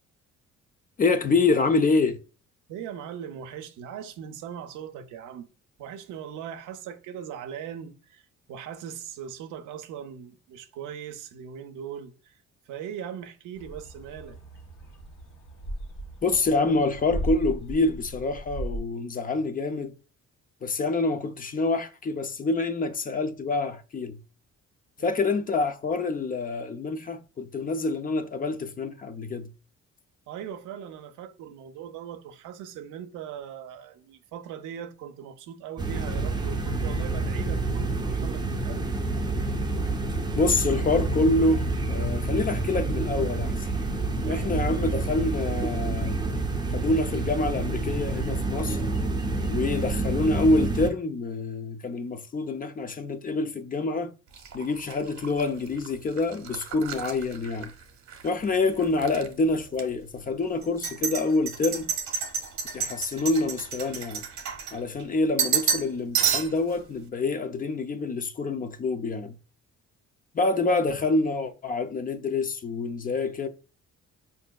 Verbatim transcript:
ايه يا كبير، عامل ايه؟ ايه يا معلم، وحشني. عاش من سمع صوتك يا عم. وحشني والله، حاسك كده زعلان، وحاسس صوتك اصلا مش كويس اليومين دول. فايه يا عم، احكي لي بس مالك. بص يا عم، هو الحوار كله كبير بصراحة ومزعلني جامد. بس يعني انا ما كنتش ناوي احكي، بس بما انك سألت بقى احكي لك. فاكر انت حوار ال- المنحة؟ كنت منزل ان انا اتقبلت في منحة قبل كده. ايوه فعلا، انا فاكره الموضوع دوت، وحاسس ان انت الفترة ديت كنت مبسوط قوي بيها يا رب، وكنت والله بدعي لك وكنت فرحان انك تتقبل. بص الحوار كله، آه، خليني احكي لك من الاول احسن. احنا يا عم دخلنا، خدونا في الجامعة الأمريكية هنا في مصر، ودخلونا أول ترم. آه، كان المفروض إن إحنا عشان نتقبل في الجامعة نجيب شهادة لغة إنجليزي كده بسكور معين يعني. وإحنا إيه، كنا على قدنا شوية، فخدونا كورس كده أول ترم يحسنوا لنا مستوانا يعني، علشان إيه لما ندخل الامتحان دوت نبقى إيه قادرين نجيب السكور المطلوب يعني. بعد بقى دخلنا وقعدنا ندرس ونذاكر.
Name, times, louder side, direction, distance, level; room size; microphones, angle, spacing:
voice 1, 1.0-2.2 16.2-19.9 20.6-24.2 25.0-29.5 40.4-43.5 44.3-46.2 46.7-48.8 49.5-54.1 54.5-57.7 58.2-61.9 62.7-64.2 64.7-69.4 70.3-73.5, left 3 dB, 30° left, 0.4 m, -26 dB
voice 2, 2.7-5.5 5.8-12.4 12.7-14.4 25.0-25.1 30.3-39.0 44.2-44.4, right 8 dB, 90° right, 0.5 m, -40 dB
sound 1, 13.5-18.8, right 1 dB, 75° left, 1.4 m, -36 dB
sound 2, 35.8-50.9, right 2 dB, 15° right, 0.6 m, -28 dB
sound 3, 54.3-58.3 58.6-59.3 59.7-59.8 60.6-65.0 65.4-65.9 66.1-66.7, right 7 dB, 65° right, 0.8 m, -30 dB
5.0 x 2.6 x 2.2 m
cardioid pair, 90°, 30 cm